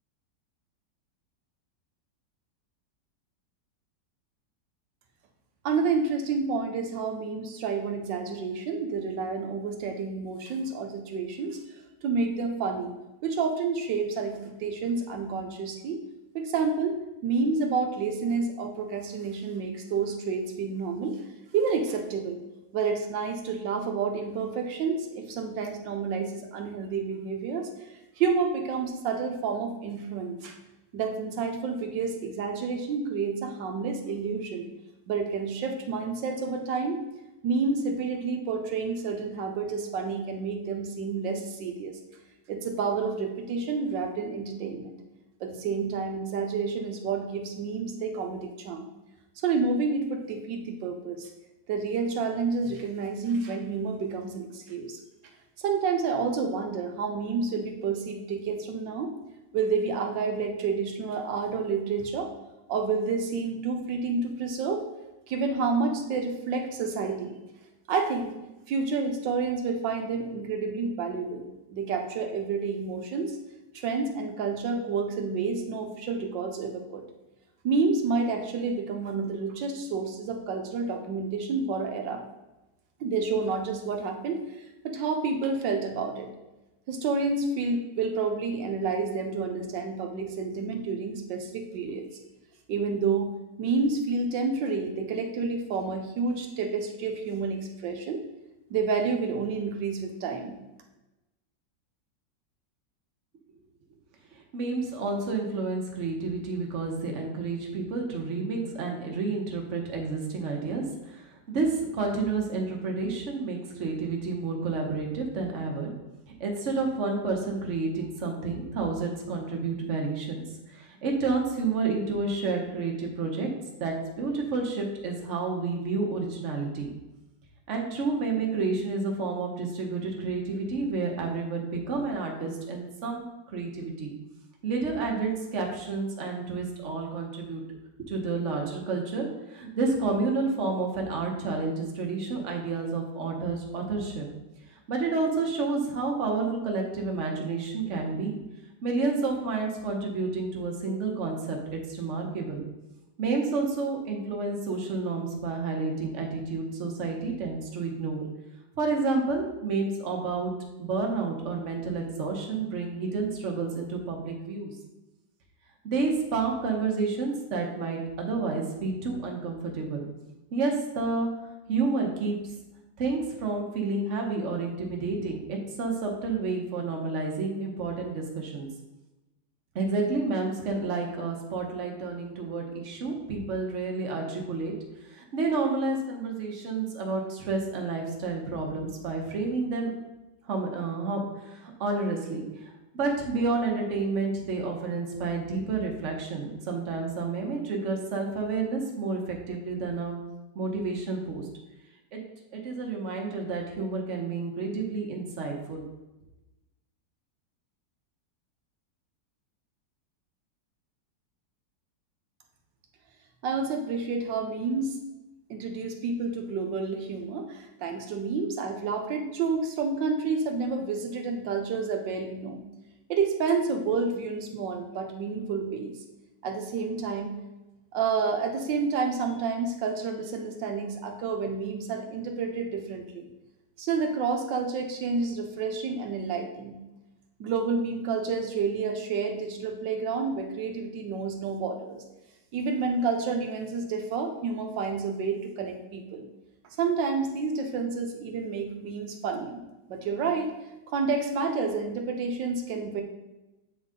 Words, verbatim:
Another interesting point is how memes thrive on exaggeration. They rely on overstating emotions or situations to make them funny, which often shapes our expectations unconsciously. For example, memes about laziness or procrastination makes those traits feel normal, even acceptable. Well, it's nice to laugh about imperfections if sometimes normalizes unhealthy behaviors. Humor becomes a subtle form of influence. That's insightful because exaggeration creates a harmless illusion, but it can shift mindsets over time. Memes repeatedly portraying certain habits as funny can make them seem less serious. It's a power of repetition wrapped in entertainment. But at the same time, exaggeration is what gives memes their comedic charm. So removing it would defeat the purpose. The real challenge is recognizing when humor becomes an excuse. Sometimes I also wonder how memes will be perceived decades from now. Will they be archived like traditional art or literature, or will they seem too fleeting to preserve, given how much they reflect society? I think future historians will find them incredibly valuable. They capture everyday emotions, trends, and culture works in ways no official records ever could. Memes might actually become one of the richest sources of cultural documentation for our era. They show not just what happened, but how people felt about it. Historians feel, will probably analyze them to understand public sentiment during specific periods. Even though memes feel temporary, they collectively form a huge tapestry of human expression. Their value will only increase with time. Memes also influence creativity because they encourage people to remix and reinterpret existing ideas. This continuous interpretation makes creativity more collaborative than ever. Instead of one person creating something, thousands contribute variations. It turns humor into a shared creative project. That beautiful shift is how we view originality. And true meme creation is a form of distributed creativity where everyone become an artist in some creativity. Little edits, captions, and twists all contribute to the larger culture. This communal form of an art challenges traditional ideas of authors, authorship. But it also shows how powerful collective imagination can be. Millions of minds contributing to a single concept, it's remarkable. Memes also influence social norms by highlighting attitudes society tends to ignore. For example, memes about burnout or mental exhaustion bring hidden struggles into public views. They spark conversations that might otherwise be too uncomfortable. Yes, the humor keeps things from feeling heavy or intimidating. It's a subtle way for normalizing important discussions. Exactly, memes can like a spotlight turning toward issue people rarely articulate. They normalize conversations about stress and lifestyle problems by framing them hum, uh, hum, honorously. But beyond entertainment, they often inspire deeper reflection. Sometimes a meme triggers self-awareness more effectively than a motivational post. It, it is a reminder that humor can be incredibly insightful. I also appreciate how memes introduce people to global humor. Thanks to memes, I've laughed at jokes from countries I've never visited and cultures I barely know. It expands a worldview in small but meaningful ways. At the same time, uh, at the same time, sometimes cultural misunderstandings occur when memes are interpreted differently. Still, the cross-culture exchange is refreshing and enlightening. Global meme culture is really a shared digital playground where creativity knows no borders. Even when cultural nuances differ, humor finds a way to connect people. Sometimes these differences even make memes funny. But you're right, context matters and interpretations can vary.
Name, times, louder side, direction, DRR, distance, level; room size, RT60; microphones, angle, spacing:
voice 1, 5.6-11.6 12.0-12.9 13.2-16.0 16.3-17.0 17.2-21.2 21.5-22.4 22.7-27.7 28.2-30.6 30.9-34.6 35.1-37.0 37.4-41.9 42.5-44.9 45.4-48.9 49.4-51.3 51.7-55.0 55.6-59.1 59.5-62.3 62.7-64.8 65.3-67.3 67.9-68.3 68.7-73.4 73.7-77.0 77.6-82.2 83.0-84.4 84.8-86.3 86.9-92.1 92.7-93.3 93.6-97.6 97.8-98.2 98.7-100.5 213.4-215.0 215.5-222.6 223.1-226.0 226.4-227.3 227.9-233.3 233.8-236.7 237.4-242.0 242.5-246.2 246.8-249.6 249.9-250.5 250.9-253.0, right 4 dB, 85° right, 3 dB, 1.4 m, -29 dB
voice 2, 104.5-115.9 116.4-120.5 120.7-123.5 123.8-126.9 127.7-134.2 134.6-137.6 138.0-144.2 144.9-148.4 148.8-152.6 153.2-158.2 158.8-160.5 160.8-164.7 165.8-170.1 170.5-171.3 171.7-172.4 173.0-178.7 179.7-184.7 185.0-189.9 190.5-200.2 200.5-201.5 202.1-202.2 202.5-205.8, right 4 dB, 45° right, 1 dB, 1.3 m, -30 dB
8.3 x 4.0 x 3.7 m, 1.0 s
omnidirectional pair, 1.9 m